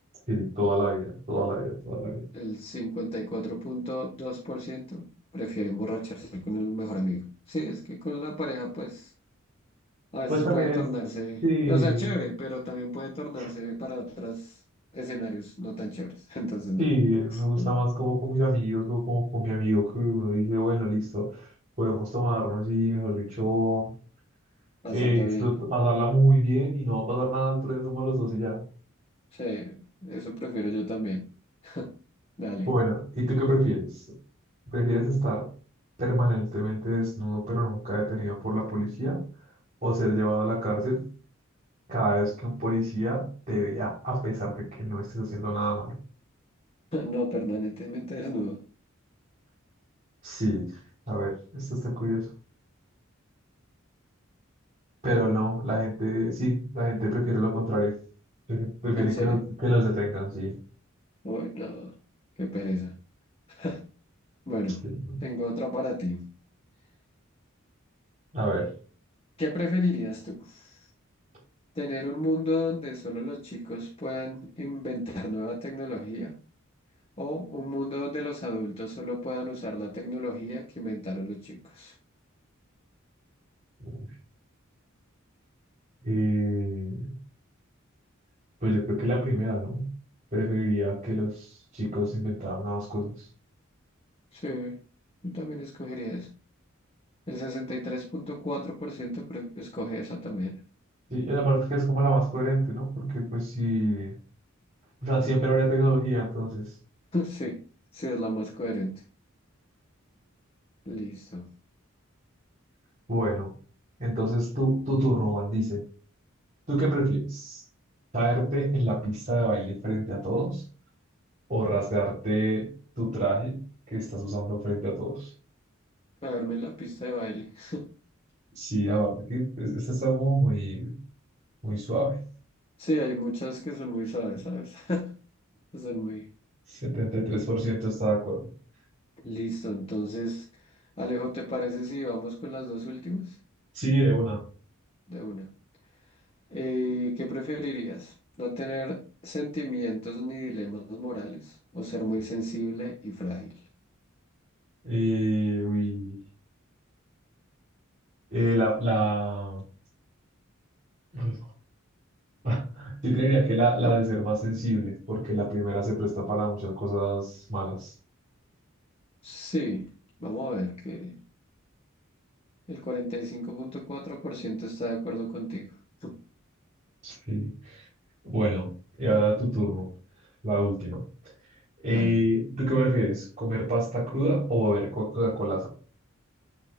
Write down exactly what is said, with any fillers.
Sí, toda la vida, toda la vida, toda la vida. El cincuenta y cuatro punto dos por ciento prefiere emborracharse con el mejor amigo. Sí, es que con la pareja, pues, a Pues veces puede también, tornarse, o sea, sí, chévere, pero también puede tornarse para otros escenarios no tan chéveres. Entonces, sí, no. me gusta más como con mis amigos o como con mi amigo que uno dice, bueno, listo, podemos tomarnos y, mejor dicho, eh, Pasarla bien. disfrut- pasarla muy bien y no va a pasar nada entre somos los dos y ya. Sí, eso prefiero yo también. Dale. Bueno, ¿y tú qué prefieres? ¿Prefieres estar permanentemente desnudo pero nunca detenido por la policía o ser llevado a la cárcel cada vez que un policía te vea a pesar de que no estés haciendo nada malo? No, permanentemente desnudo. Sí, a ver, esto está curioso. Pero no, la gente, sí, la gente prefiere lo contrario. Prefi- ¿En Prefiere que serio? los, que los detengan, sí. Uy, no, qué pereza. Bueno, Sí. tengo otra para ti. A ver, ¿Qué preferirías tú? ¿Tener un mundo donde solo los chicos puedan inventar nueva tecnología? ¿O un mundo donde los adultos solo puedan usar la tecnología que inventaron los chicos? eh, pues yo creo que la primera, ¿no? Preferiría que los chicos inventaran nuevas cosas. Sí, yo también escogería eso. El sesenta y tres punto cuatro por ciento pre- escoge esa también. Sí, y la verdad es que es como la más coherente, ¿no? Porque pues sí, o sea, siempre habría tecnología, entonces. Sí, sí es la más coherente. Listo. Bueno, entonces tu, tu turno, Juan, dice, ¿tú qué prefieres? ¿Caerte en la pista de baile frente a todos o rasgarte tu traje que estás usando frente a todos? Pagarme en la pista de baile. Sí, ahora, esta está como muy, muy suave. Sí, hay muchas que son muy suaves, ¿sabes? Son muy... setenta y tres por ciento está de acuerdo. Listo, entonces, Alejo, ¿te parece si vamos con las dos últimas? Sí, de una. De una. Eh, ¿qué preferirías? ¿No tener sentimientos ni dilemas morales o ser muy sensible y frágil? Eh, uy, eh, la, la... Yo creería que la, la de ser más sensible, porque la primera se presta para muchas cosas malas. Sí, vamos a ver que el cuarenta y cinco punto cuatro por ciento está de acuerdo contigo. Sí. Bueno, y ahora tu turno, la última. Dale. Eh, ¿tú qué prefieres? ¿Comer pasta cruda o beber Coca-Cola?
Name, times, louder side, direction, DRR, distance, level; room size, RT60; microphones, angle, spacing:
voice 1, 0.3-2.2 10.3-10.9 11.4-12.1 13.4-13.5 16.8-21.5 21.8-23.9 24.9-28.6 32.7-34.0 34.7-35.5 36.0-39.2 39.8-41.1 41.9-46.0 50.2-50.7 51.1-52.3 55.0-58.0 58.5-60.6 64.8-65.2 68.3-68.7 83.8-83.9 86.0-87.1 88.6-89.9 90.3-93.3 101.1-104.2 105.0-106.7 113.1-113.5 114.0-115.8 116.7-117.6 118.1-120.6 121.5-123.6 123.9-125.3 128.6-131.0 131.6-132.2 136.7-138.5 143.7-144.4 154.8-156.2 158.3-159.6 161.1-161.4 162.4-167.9 177.0-177.8 178.2-178.7 179.0-179.9 180.4-181.0 181.8-185.7, right 1 dB, 40° right, -6 dB, 3.6 m, -27 dB
voice 2, 2.3-5.1 5.3-9.1 10.1-14.6 14.9-16.9 17.6-17.8 24.8-25.5 29.3-29.7 30.0-31.3 31.6-31.9 32.4-32.7 46.9-48.6 58.9-59.4 61.2-61.9 62.4-62.9 63.5-63.8 64.5-64.8 65.2-66.3 69.4-70.9 71.7-76.3 77.2-81.9 94.3-94.8 95.2-96.3 97.3-100.6 107.1-107.6 107.9-108.9 110.8-111.5 126.2-127.9 132.8-135.1 135.7-136.3 139.2-140.4 141.0-143.4 145.1-145.5 146.5-153.5 163.9-164.0 169.2-169.9 170.2-171.2 172.7-175.7 176.0-176.2 181.9-182.2, equal, 30° left, 1 dB, 1.4 m, -33 dB
10.0 x 7.3 x 2.4 m, 0.37 s
head